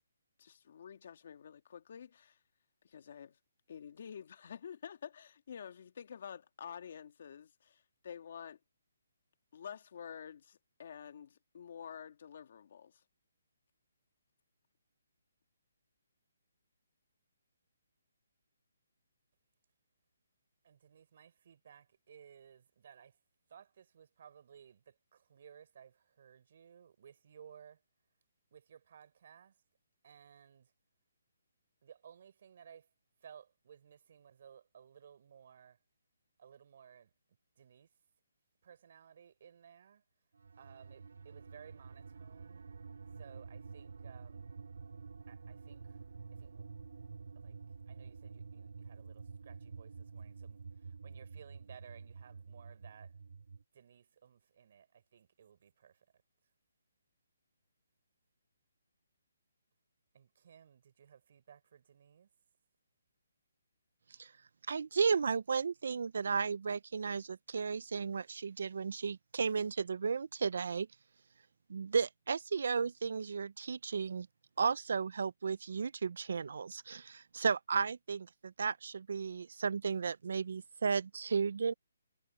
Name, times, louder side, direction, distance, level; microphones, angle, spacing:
voice 1, 0.4-2.4 2.8-3.4 3.7-8.6 9.5-13.0, left 8 dB, 40° left, 2.4 m, -49 dB
voice 2, 20.6-23.2 23.5-27.8 28.5-29.6 30.0-30.7 31.8-32.9 33.2-35.8 36.4-37.1 37.6-37.9 38.6-40.0 40.6-42.6 43.2-44.5 45.3-46.0 46.3-46.7 47.3-47.6 47.9-53.1 53.7-56.1 60.1-62.3, right 8 dB, 40° right, 6.3 m, -58 dB
sound 1, 40.3-53.6, right 5 dB, 75° right, 2.6 m, -49 dB
voice 3, 64.7-70.9 71.7-74.3 74.6-81.7, right 5 dB, 60° right, 0.4 m, -34 dB
hypercardioid pair, 175°, 0 cm